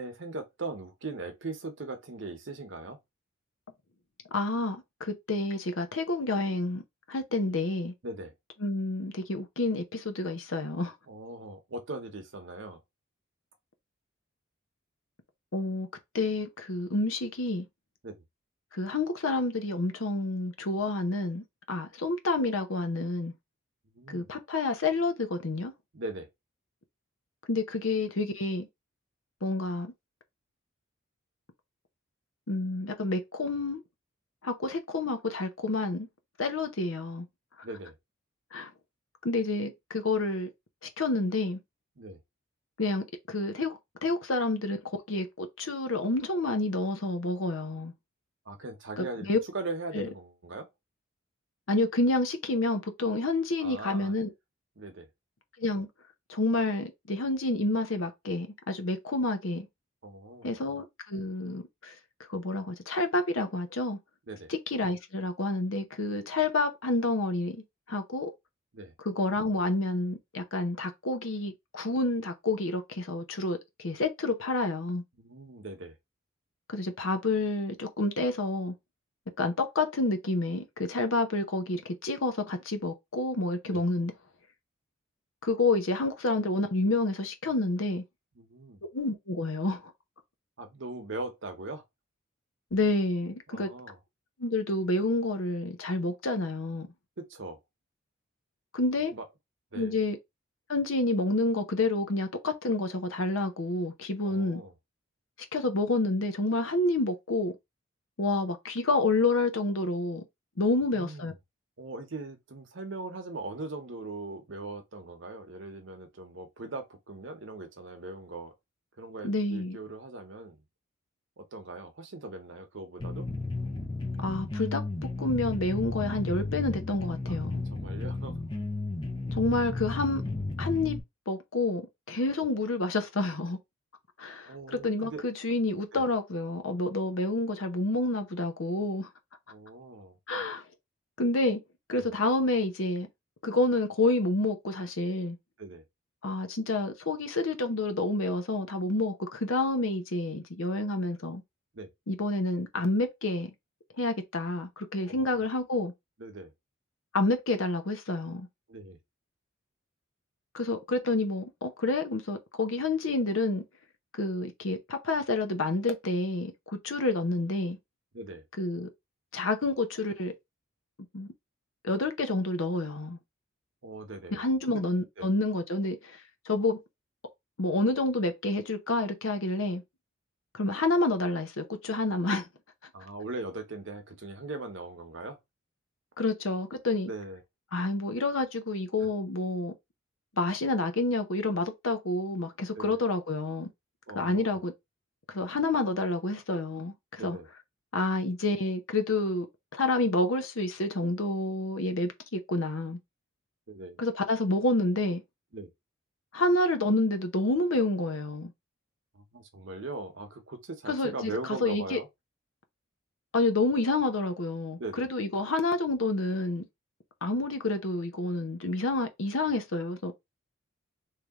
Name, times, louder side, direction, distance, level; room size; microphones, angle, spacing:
voice 1, 0.0-3.0 8.0-8.3 11.1-12.8 18.0-18.2 23.9-24.4 25.9-26.3 37.6-37.9 42.0-42.2 48.5-50.7 53.6-54.1 54.8-55.1 60.0-60.5 64.3-64.5 68.7-68.9 75.2-75.9 83.6-83.8 88.4-88.8 90.6-91.8 93.5-94.0 97.2-97.6 99.1-99.2 99.7-100.0 104.2-104.7 110.9-111.3 111.8-118.5 119.0-120.6 121.4-123.3 127.4-128.4 134.5-135.3 135.9-136.1 139.5-140.2 141.9-142.1 145.6-145.8 151.7-151.9 155.0-155.4 156.2-156.5 158.7-159.0 168.1-168.4 173.8-174.4 174.7-174.8 175.2-175.3 182.9-185.4 187.1-187.4 192.7-193.0 194.1-194.6 197.2-197.5 203.7-204.0 205.5-205.7 209.1-212.1 214.8-215.1, right 2 dB, 65° right, 0.9 m, -40 dB
voice 2, 4.3-6.8 7.1-7.9 8.6-10.9 15.5-15.9 16.1-17.7 18.7-23.3 24.1-25.7 27.5-28.7 29.4-29.9 32.5-33.8 34.4-36.1 36.4-37.3 38.5-38.7 39.2-40.5 41.0-41.6 42.8-47.9 49.0-49.4 49.9-50.1 51.7-54.3 55.6-55.9 56.3-59.7 60.4-61.9 62.3-64.0 64.5-67.6 67.9-68.3 69.0-75.0 76.7-78.7 79.4-84.1 85.4-88.0 88.9-89.8 92.7-93.7 94.4-96.9 98.7-99.1 99.7-100.2 100.7-104.6 105.5-107.5 108.2-110.2 110.6-111.3 119.2-119.8 124.2-124.8 125.2-127.6 129.3-130.2 130.6-131.0 131.3-131.8 132.1-133.6 134.2-139.1 140.3-140.6 141.2-141.6 141.9-143.1 143.4-145.4 146.2-151.4 152.1-153.5 154.0-155.9 157.1-158.5 160.5-163.6 164.1-166.5 166.8-167.8 168.6-168.9 169.3-170.3 171.1-171.3 171.8-173.2 174.3-176.2 176.5-176.8 177.6-179.8 180.5-182.5 186.2-187.1 187.7-189.7 190.4-193.7 194.1-194.7 195.3-197.4 197.9-199.5 199.7-203.0 204.0-205.2 206.3-208.5 210.9-212.0 213.3-216.6 217.2-220.1, left 2 dB, 75° left, 0.8 m, -29 dB
sound 1, 123.0-131.0, left 2 dB, 20° left, 0.6 m, -33 dB
3.2 x 2.8 x 3.5 m
head